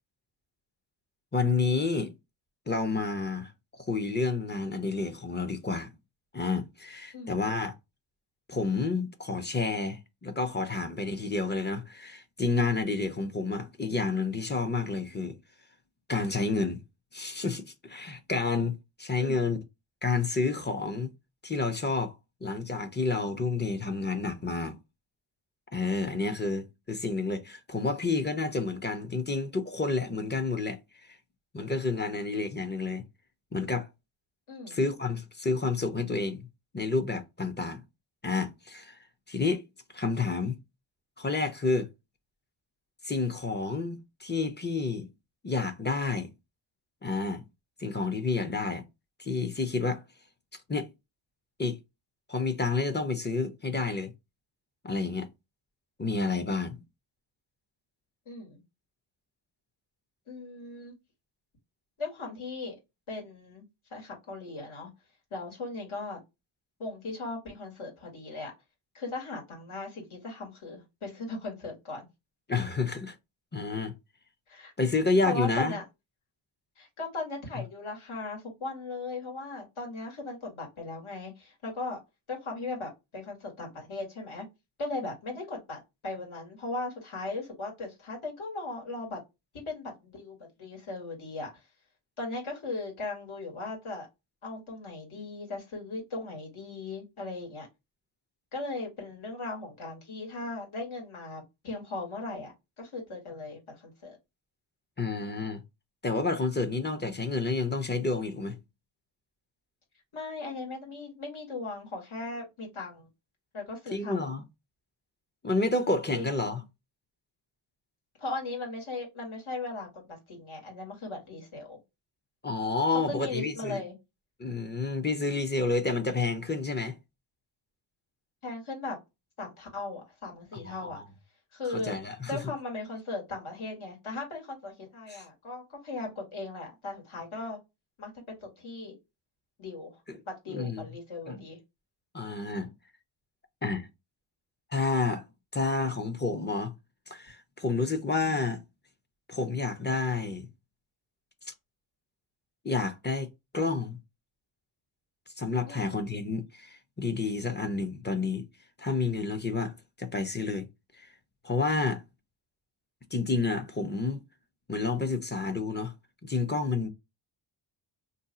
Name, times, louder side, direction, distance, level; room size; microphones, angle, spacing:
voice 1, 1.3-2.1 2.7-3.5 3.9-5.9 6.3-7.7 8.5-15.4 16.1-16.8 17.1-19.6 20.0-21.1 21.4-24.8 25.7-30.8 31.5-33.1 33.5-33.9 34.7-36.5 36.7-37.8 38.2-39.0 39.3-39.6 39.9-40.6 41.2-41.9 43.0-45.1 45.4-46.3 47.0-47.4 47.8-48.8 49.2-50.0 50.7-50.9 51.6-51.8 52.3-54.1 54.8-55.3 56.0-56.8 72.5-73.2 73.5-73.9 74.8-75.8 105.0-105.6 106.0-108.6 113.9-114.4 115.4-116.6 122.4-123.8 124.4-127.0 130.5-131.0 131.7-132.4 135.1-135.2 140.1-140.2 140.5-140.8 141.3-141.4 142.1-142.7 143.6-143.9 144.7-145.2 145.5-146.7 147.1-148.6 149.3-150.5 152.6-153.3 153.5-154.0 155.4-158.5 158.8-160.7 161.0-161.1 161.4-162.0 163.1-164.2 164.7-165.9 166.2-166.9, left 3 dB, 25° left, 0.5 m, -30 dB
voice 2, 19.2-19.5 34.5-34.8 58.2-58.6 60.3-60.9 62.0-62.7 63.1-63.6 63.9-64.9 65.3-66.2 66.8-68.5 68.9-72.1 74.5-74.7 75.2-75.8 76.8-82.0 82.3-84.5 84.8-89.2 89.5-91.6 92.2-94.1 94.4-97.7 98.5-104.2 110.1-113.1 113.5-114.3 116.1-116.6 118.2-121.8 122.9-123.9 128.4-129.0 129.4-131.0 131.5-132.0 132.3-137.6 138.0-138.1 138.4-139.0 139.6-140.0 140.2-141.6 155.7-155.9, left 3 dB, 75° left, 1.6 m, -38 dB
2.6 x 2.3 x 3.7 m
wide cardioid pair, 150°, 49 cm